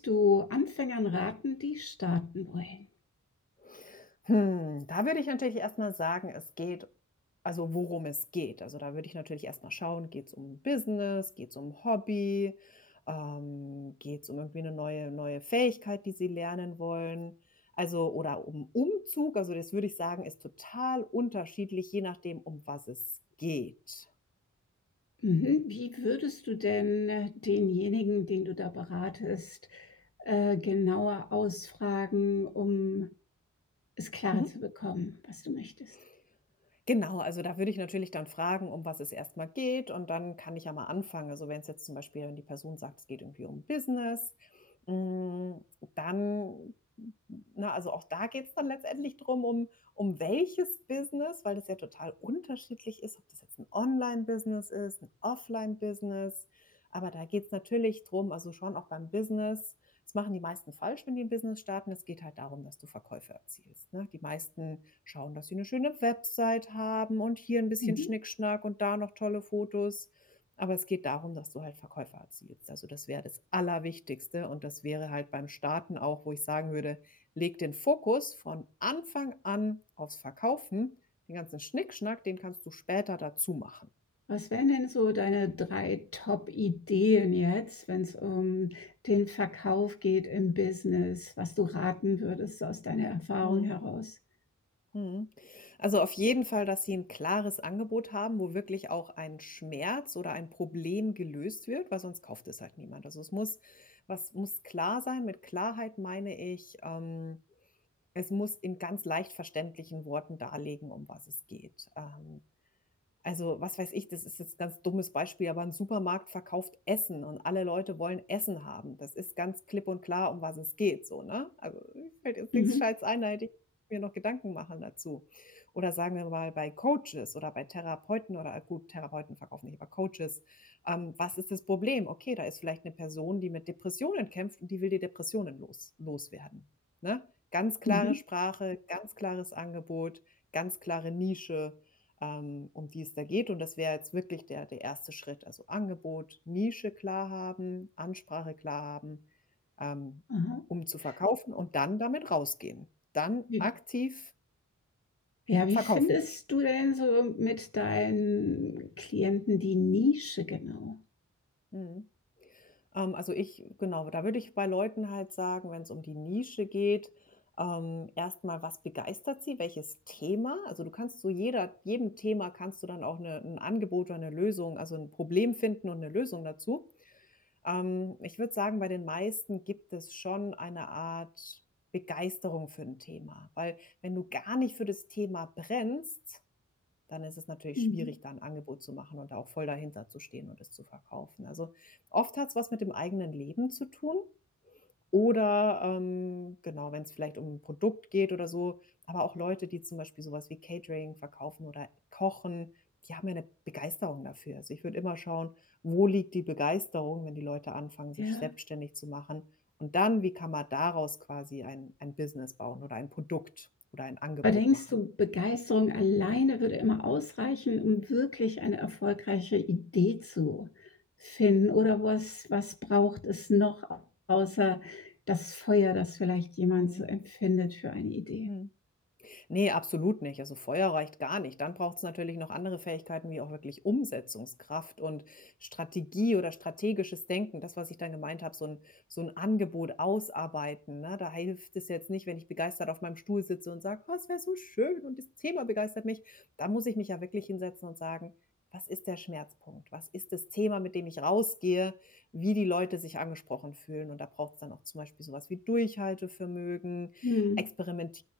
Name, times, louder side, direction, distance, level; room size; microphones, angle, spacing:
voice 1, 0.0-2.8 25.2-29.9 30.2-33.1 34.0-35.9 67.8-68.1 84.3-94.2 122.5-122.8 137.9-138.2 150.3-150.7 151.0-151.1 153.5-153.6 155.5-161.0 187.7-188.1 208.2-208.5 214.4-220.7 221.2-224.0 224.3-228.5 257.2-257.6, left 4 dB, 45° left, 0.9 m, -29 dB
voice 2, 3.6-6.9 7.4-17.3 17.8-23.0 23.4-24.0 34.3-34.5 35.9-36.2 36.9-44.3 44.5-45.6 46.0-46.7 47.0-49.7 50.0-53.1 53.7-54.9 55.2-56.3 56.9-59.6 60.1-62.7 63.1-63.4 63.9-64.8 65.1-70.0 70.6-72.3 72.7-81.0 81.3-83.9 93.4-93.7 94.9-107.4 108.1-111.2 111.5-111.6 112.0-112.4 113.2-123.5 123.9-129.2 129.5-136.6 137.0-137.3 137.5-140.2 140.5-141.8 142.2-149.2 149.8-150.2 150.7-152.9 153.1-154.3 155.7-156.2 161.7-162.1 162.4-167.1 167.6-176.9 177.6-181.6 181.9-186.4 187.1-190.6 191.1-194.3 195.1-198.8 199.1-202.7 203.0-205.5 205.8-209.4 209.8-213.7 213.9-214.6 226.8-227.0 228.4-228.7 229.2-248.3 248.7-258.2, left 3 dB, 25° left, 1.1 m, -34 dB
14.5 x 6.7 x 6.6 m
wide cardioid pair, 50°, 31 cm